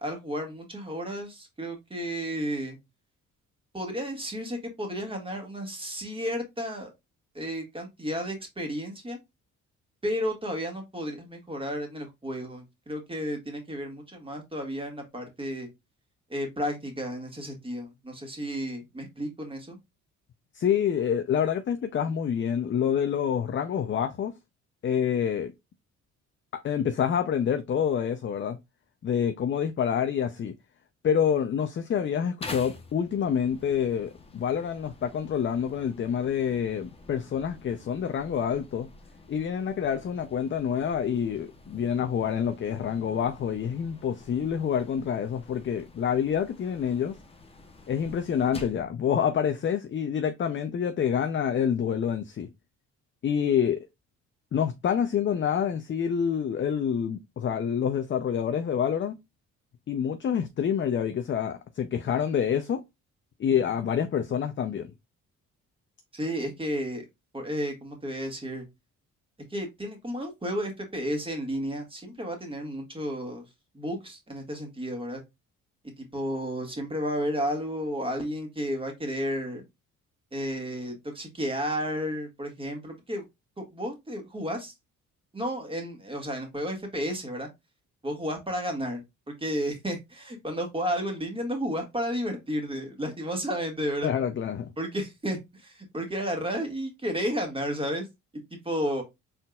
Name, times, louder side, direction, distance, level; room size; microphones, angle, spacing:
voice 1, 0.0-2.8 3.7-6.9 7.3-9.2 10.0-15.7 16.3-19.8 66.1-67.0 67.3-68.6 69.5-73.4 73.7-75.2 76.0-79.6 80.3-83.2 83.6-84.7 85.3-87.5 88.0-94.1 94.8-98.1 98.5-99.0, equal, 15° right, 1.8 m, -32 dB
voice 2, 20.5-24.4 24.8-25.5 26.5-28.6 29.0-30.5 31.0-38.9 39.3-47.1 47.9-52.5 53.2-53.9 54.5-59.2 59.9-62.8 63.4-64.9 94.0-94.7, left 8 dB, 40° left, 0.6 m, -27 dB
sound 1, 32.4-48.9, left 3 dB, 20° left, 0.9 m, -48 dB
4.3 x 3.8 x 2.3 m
cardioid pair, 90°, 30 cm